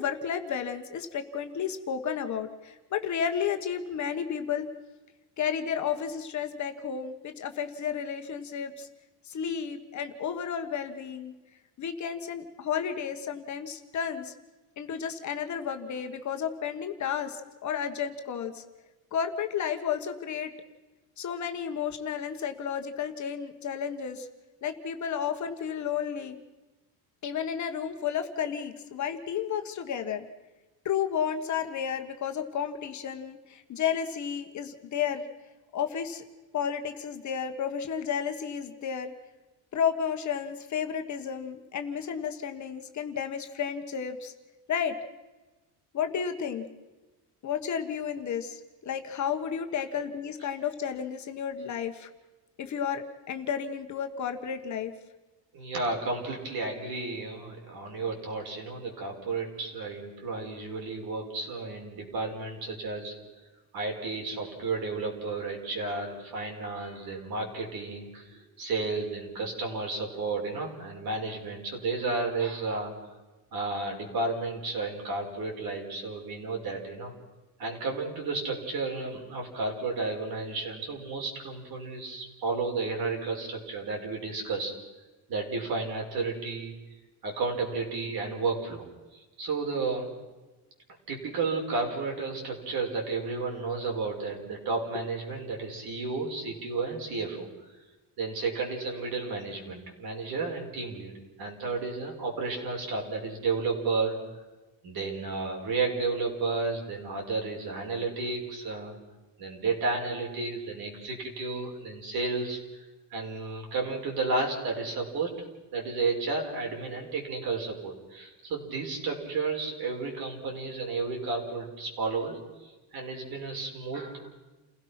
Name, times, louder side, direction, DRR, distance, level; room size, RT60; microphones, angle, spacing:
voice 1, 0.0-4.7 5.4-8.9 9.3-11.3 11.8-14.3 14.8-18.6 19.1-20.5 21.2-24.3 24.6-26.4 27.2-30.2 30.8-35.2 35.7-36.2 36.5-39.1 39.7-44.3 44.7-45.0 45.9-46.6 47.4-48.6 48.8-52.1 52.6-54.9, left 8 dB, 40° left, 5 dB, 1.5 m, -32 dB
voice 2, 55.5-63.2 63.7-72.9 73.5-77.1 77.6-84.7 85.3-86.7 87.2-88.9 89.1-90.1 91.1-97.5 98.2-101.1 101.4-104.2 104.8-108.9 109.4-112.6 113.1-115.5 115.7-124.3, right 3 dB, 50° right, 1 dB, 5.4 m, -32 dB
29.5 x 17.0 x 6.0 m, 1.2 s
cardioid pair, 140°, 45 cm